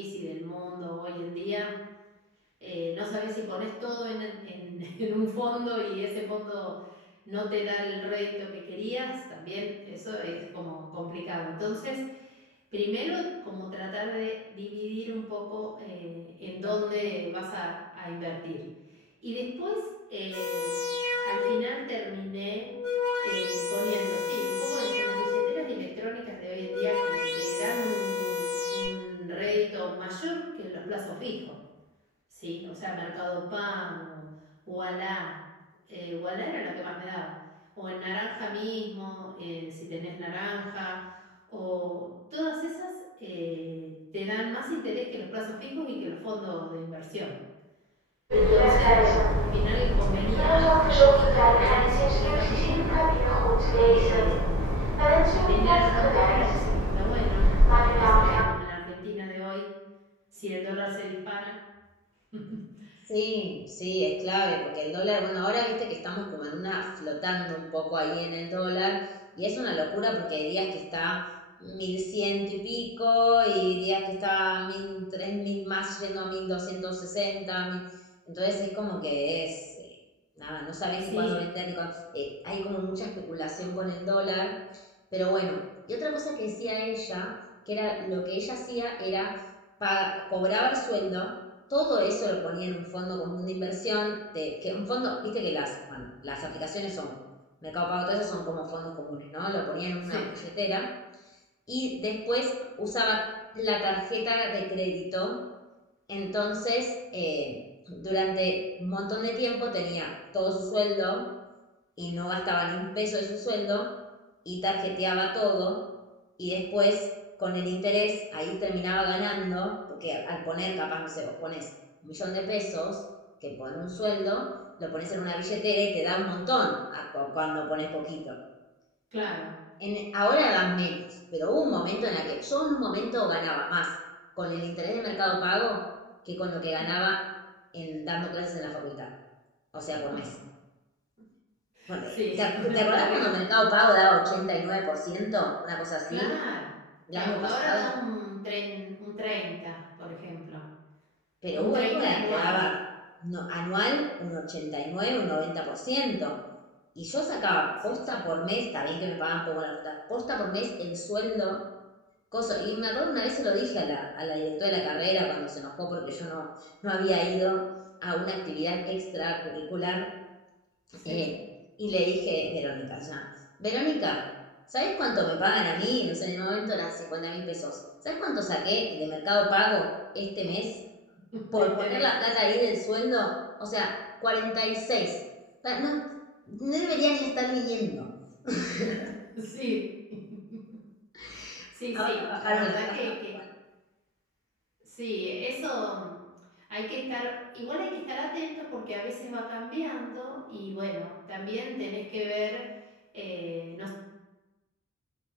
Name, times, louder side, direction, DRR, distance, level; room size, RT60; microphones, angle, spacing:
voice 1, 0.0-1.7 2.6-12.4 12.7-18.6 19.2-20.8 21.2-22.7 23.2-31.6 32.3-34.3 34.7-35.3 35.9-37.3 37.8-42.9 43.2-47.4 48.3-52.9 53.8-54.8 55.4-59.7 60.3-61.5 62.3-63.1 81.1-81.4 100.1-100.3 129.1-129.5 136.8-136.9 140.1-140.3 141.7-143.3 146.1-146.7 147.1-150.6 151.5-152.6 171.0-171.2 181.3-182.0 188.8-188.9 189.4-189.8 191.3-193.3 194.9-196.2 196.7-202.7 203.1-203.9, left 1 dB, 35° right, -9 dB, 1.4 m, -34 dB
sound 1, 20.3-21.8 22.5-25.7 26.4-28.9, left 5 dB, 55° left, 1.4 m, -30 dB
sound 2, 48.3-58.4, right 1 dB, 65° right, 0.9 m, -22 dB
voice 2, 63.1-69.0 69.3-71.2 71.6-77.8 78.3-79.9 80.4-84.8 85.1-85.6 85.9-87.3 87.7-89.3 89.8-91.3 91.7-97.1 97.6-100.2 100.6-100.9 101.7-103.2 103.5-105.4 106.1-107.6 107.9-111.2 112.0-113.9 114.5-115.8 116.4-117.0 117.4-121.7 122.0-123.0 123.4-124.5 124.8-128.4 129.8-131.0 131.3-133.9 134.4-135.8 136.3-137.2 137.7-139.1 139.7-140.3 141.9-146.3 147.1-147.9 151.4-152.8 153.2-156.4 157.0-161.6 162.3-166.5 166.8-167.6 168.0-170.1 171.0-171.3 171.8-173.2 173.6-174.2 174.7-177.8 178.0-179.9 180.1-180.7 181.5-183.3 183.6-183.9 184.2-185.1 185.6-186.0 186.5-188.1 188.4-189.1 191.1-191.7 191.9-193.4, left 1 dB, 20° left, -1 dB, 0.4 m, -29 dB
3.1 x 3.0 x 2.6 m, 1.1 s
head